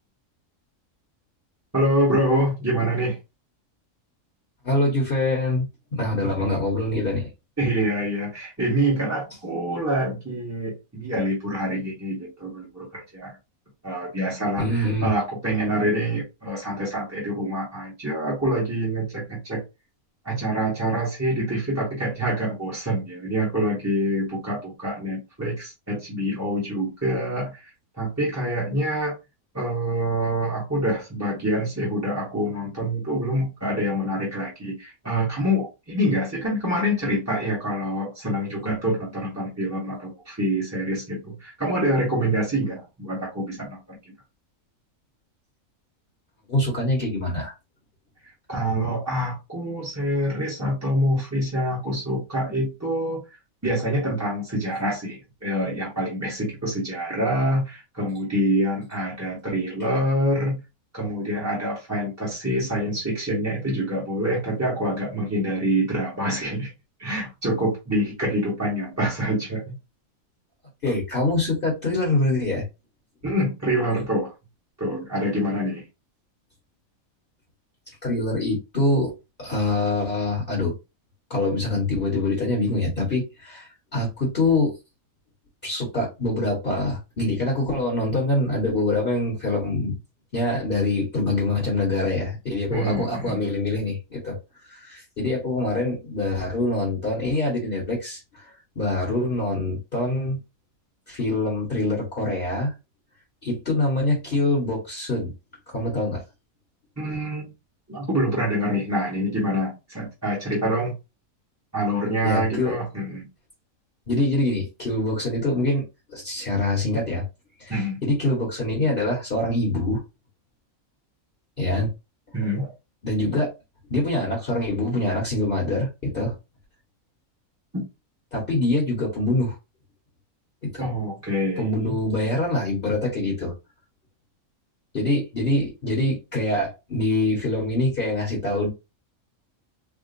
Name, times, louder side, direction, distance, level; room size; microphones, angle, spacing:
voice 1, 1.7-3.2 6.2-6.6 7.6-13.4 13.8-19.6 20.2-27.7 28.0-29.2 29.5-44.0 48.5-53.2 53.6-60.6 60.9-66.7 67.0-69.8 73.2-74.3 74.8-75.9 92.7-93.5 107.0-107.5 107.9-110.9 111.7-113.3 117.7-118.0 122.3-122.7 127.7-127.9 130.8-132.0, equal, 15° right, 0.9 m, -26 dB
voice 2, 4.6-5.6 5.9-7.3 14.6-15.1 46.5-47.5 70.8-72.6 78.0-79.1 79.4-80.8 81.3-84.8 85.6-90.0 90.3-94.4 94.7-100.4 101.1-102.7 103.4-105.3 105.7-106.2 112.2-112.8 114.1-115.8 116.1-117.2 117.6-120.0 121.6-121.9 123.0-123.5 123.9-126.3 128.3-129.5 130.7-130.9 131.6-133.5 134.9-138.7, left 2 dB, 40° left, 1.2 m, -24 dB
3.6 x 2.3 x 2.5 m
omnidirectional pair, 1.5 m